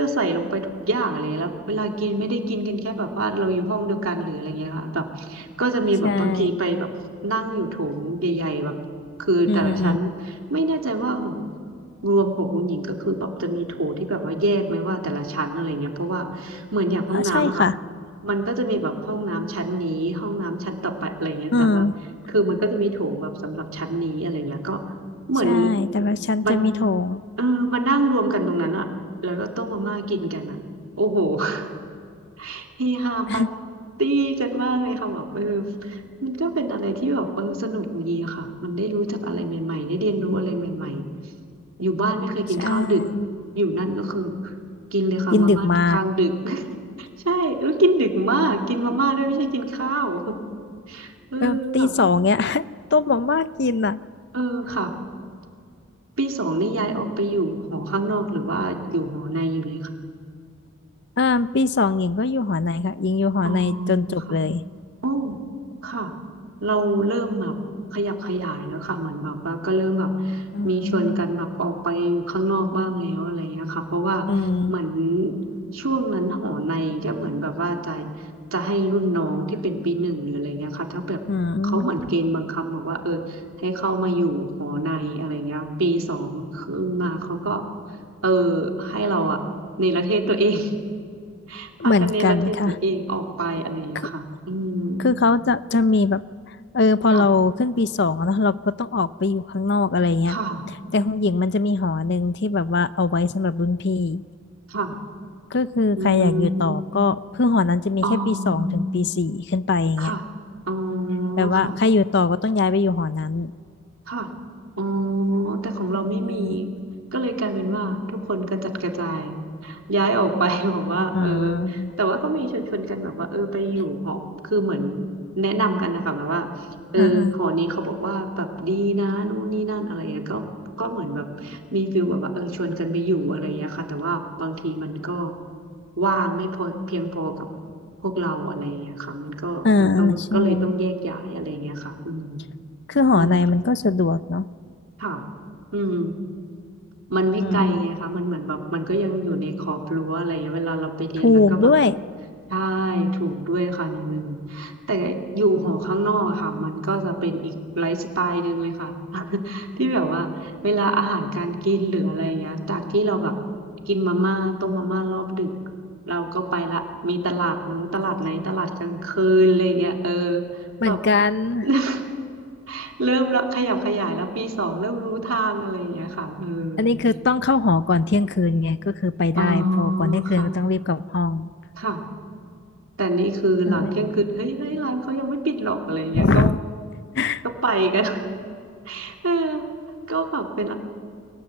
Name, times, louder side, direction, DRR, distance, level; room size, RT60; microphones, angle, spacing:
voice 1, 0.0-6.9 7.2-8.8 9.2-10.1 10.5-11.5 12.0-17.6 18.2-21.9 22.3-24.8 25.3-25.7 26.4-26.7 27.4-28.9 29.2-30.6 31.0-31.7 32.4-33.5 34.0-41.0 41.8-43.0 43.5-44.5 44.9-46.6 47.0-50.4 50.9-51.9 54.3-54.9 56.2-59.8 63.4-64.4 65.0-65.4 65.8-66.1 66.6-67.5 67.9-74.3 74.7-75.4 75.7-78.1 78.5-81.2 81.6-87.6 88.2-89.4 89.8-90.7 91.5-95.1 97.1-97.3 100.3-100.6 104.7-104.9 106.0-106.8 108.0-108.9 110.0-110.2 110.7-111.8 114.1-114.3 114.8-116.7 117.1-125.0 125.4-126.5 126.9-130.5 130.8-135.4 136.0-137.5 138.0-142.4 143.1-143.4 145.0-145.2 145.7-146.1 147.1-151.7 152.5-163.3 163.9-165.5 166.1-170.4 170.8-171.0 171.6-172.0 172.7-176.9 179.4-180.5 181.8-182.0 183.0-186.5 187.6-188.2 188.9-189.7 190.1-190.7, right 2 dB, 85° right, 3 dB, 2.8 m, -25 dB
voice 2, 6.0-6.5 9.5-10.1 17.1-17.8 21.5-21.9 25.4-27.2 33.3-33.5 42.6-43.2 45.3-46.0 51.4-54.0 61.2-64.6 70.5-71.3 74.3-74.7 81.3-81.9 91.8-92.7 93.9-94.1 95.0-96.2 96.7-100.4 100.9-104.2 105.5-110.2 111.4-113.5 116.3-116.6 121.1-121.9 127.0-127.3 139.6-140.7 142.9-144.5 147.4-147.8 151.2-152.0 170.8-171.7 176.8-181.5 183.7-183.9 186.1-186.6 187.1-187.4, left 3 dB, 55° left, 15 dB, 0.6 m, -21 dB
30.0 x 22.5 x 8.0 m, 2.2 s
head